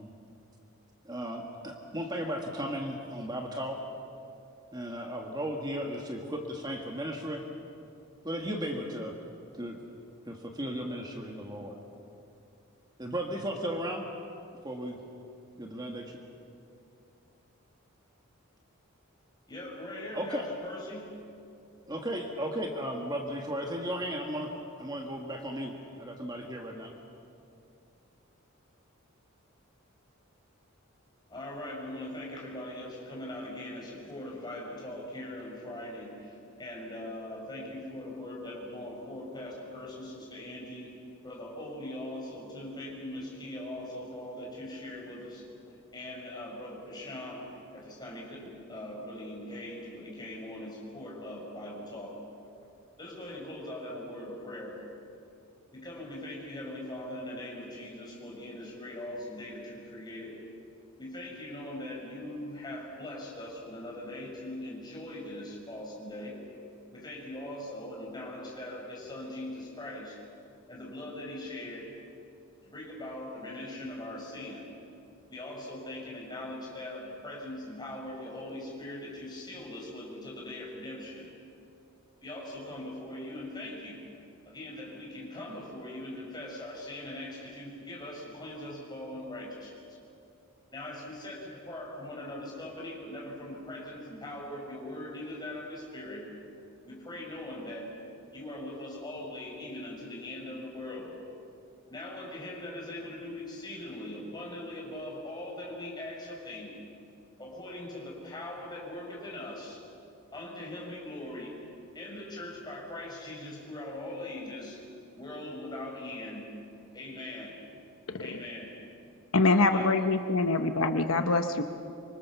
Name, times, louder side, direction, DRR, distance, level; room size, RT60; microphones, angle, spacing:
voice 1, 1.0-3.8 4.7-7.4 8.2-9.1 9.5-9.8 10.3-11.8 13.0-14.1 14.6-15.0 15.6-16.2 20.1-20.5 21.9-24.5 24.8-26.9, equal, 20° right, 2 dB, 1.7 m, -35 dB
voice 2, 19.5-21.1 31.3-52.2 53.0-54.8 55.7-60.4 61.0-66.4 66.9-70.2 70.7-71.9 72.7-74.7 75.3-81.3 82.2-84.0 84.5-89.7 90.7-96.3 96.8-97.9 98.3-101.2 101.9-106.7 107.4-109.8 110.3-111.5 111.9-114.8 115.2-116.5 116.9-117.6 118.2-118.7 119.5-119.9, left 1 dB, 20° left, -2 dB, 5.5 m, -41 dB
voice 3, 118.1-118.4 119.3-121.6, left 3 dB, 70° left, 7 dB, 1.0 m, -25 dB
25.5 x 24.5 x 7.0 m, 2.6 s
head